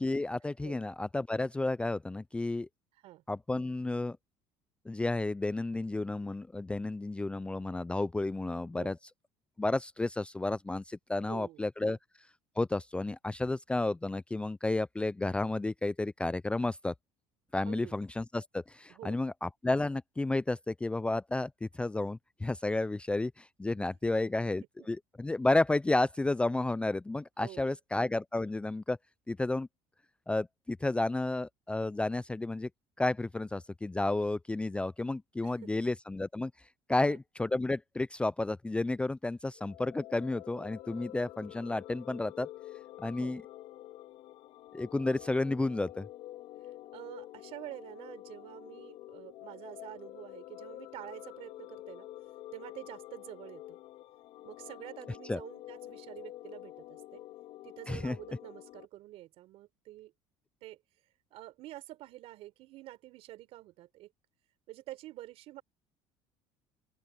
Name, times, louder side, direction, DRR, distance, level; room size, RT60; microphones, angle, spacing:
voice 1, 0.0-2.7 3.3-4.2 4.9-9.0 9.6-12.0 12.6-16.9 17.5-29.0 29.3-29.7 30.3-32.7 33.0-36.5 36.9-42.5 43.0-43.4 44.7-46.1 55.3-55.4 57.9-58.2, left 2 dB, 10° left, 0.4 m, -32 dB
voice 2, 11.2-12.0 17.7-17.9 18.9-19.2 24.0-24.1 27.4-27.8 35.4-35.7 37.1-37.2 43.2-43.4 46.6-52.1 52.5-53.8 54.4-57.2 57.6-60.1 60.6-60.8 61.3-64.1 64.7-65.6, right 16 dB, 65° right, 4.2 m, -48 dB
sound 1, 39.5-58.9, left 15 dB, 65° left, 2.4 m, -48 dB
open air
supercardioid pair, 105°, 11 cm